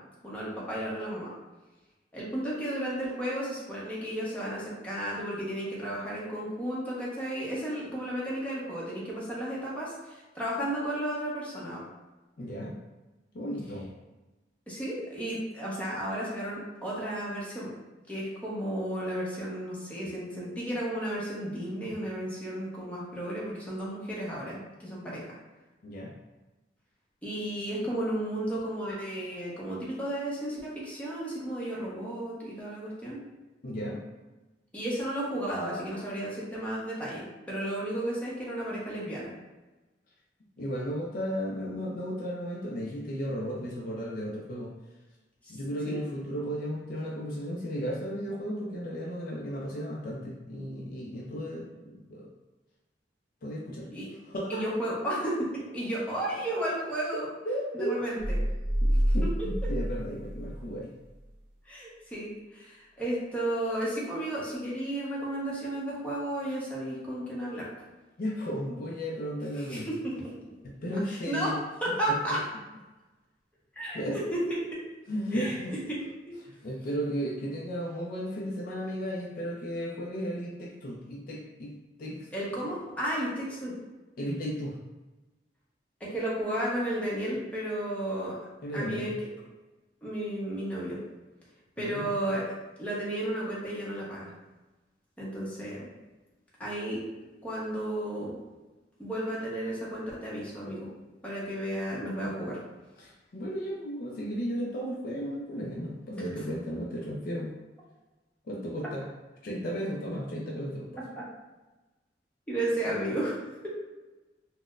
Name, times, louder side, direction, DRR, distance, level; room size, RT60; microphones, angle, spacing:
voice 1, 0.2-1.3 2.1-11.8 14.7-17.7 18.1-25.2 27.2-33.2 34.7-39.3 45.9-46.0 53.9-54.1 54.5-57.3 57.7-58.4 61.7-67.6 69.6-70.1 71.3-71.5 71.8-72.4 73.8-74.0 74.3-74.8 75.3-75.6 75.9-76.4 82.3-83.7 86.0-88.4 88.7-89.3 90.0-91.0 91.8-92.5 92.8-94.3 95.2-95.9 96.6-97.0 97.4-98.4 99.0-100.9 101.2-102.6 106.2-106.4 112.5-113.4, right 1 dB, 10° left, -7 dB, 0.8 m, -33 dB
voice 2, 12.4-12.8 13.3-13.9 25.8-26.1 33.6-34.0 40.6-44.7 45.5-52.3 53.4-53.9 54.2-54.6 57.4-58.0 58.8-60.9 68.2-69.9 70.8-71.6 72.3-72.4 73.9-74.2 75.1-75.7 76.4-81.7 82.0-82.3 84.2-84.7 88.6-89.1 91.8-92.1 103.0-107.5 108.5-109.0 109.4-110.9, equal, 55° left, -2 dB, 0.4 m, -34 dB
sound 1, 58.2-60.9, equal, 30° right, 0.6 m, -28 dB
4.0 x 2.1 x 2.4 m, 1.1 s
head